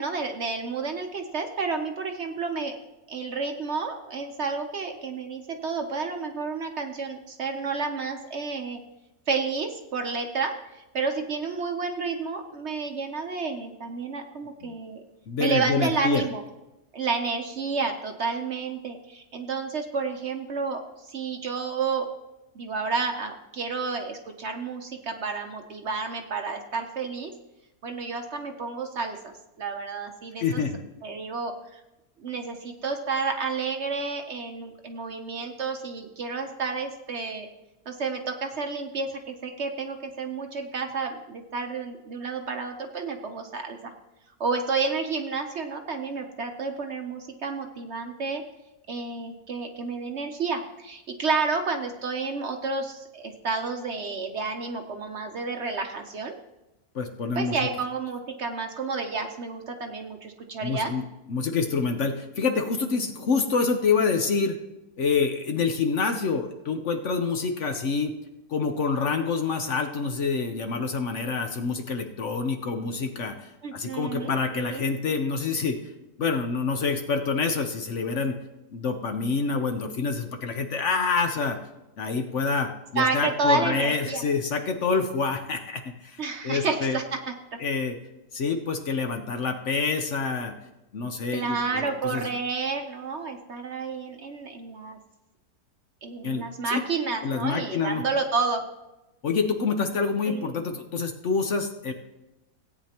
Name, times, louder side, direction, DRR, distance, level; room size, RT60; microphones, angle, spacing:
voice 1, 0.0-2.8 3.1-8.8 9.3-15.0 15.4-16.4 16.9-22.1 22.5-27.3 27.8-30.6 31.0-31.8 32.2-37.5 37.9-43.9 44.4-48.4 48.9-56.3 57.3-60.9 73.6-74.8 83.0-84.2 86.2-87.3 91.3-95.0 96.0-98.6 100.3-100.5, right 4 dB, 55° right, 5 dB, 0.9 m, -30 dB
voice 2, 15.3-16.2 30.4-30.8 56.9-57.5 60.6-61.0 61.3-64.6 65.0-68.1 68.5-75.9 76.2-78.4 78.7-81.6 82.0-87.0 87.6-88.0 88.3-90.5 90.9-92.3 96.2-96.8 97.2-98.0 99.2-101.9, left 4 dB, 55° left, 6 dB, 1.0 m, -27 dB
17.5 x 9.0 x 2.9 m, 0.97 s
omnidirectional pair, 1.7 m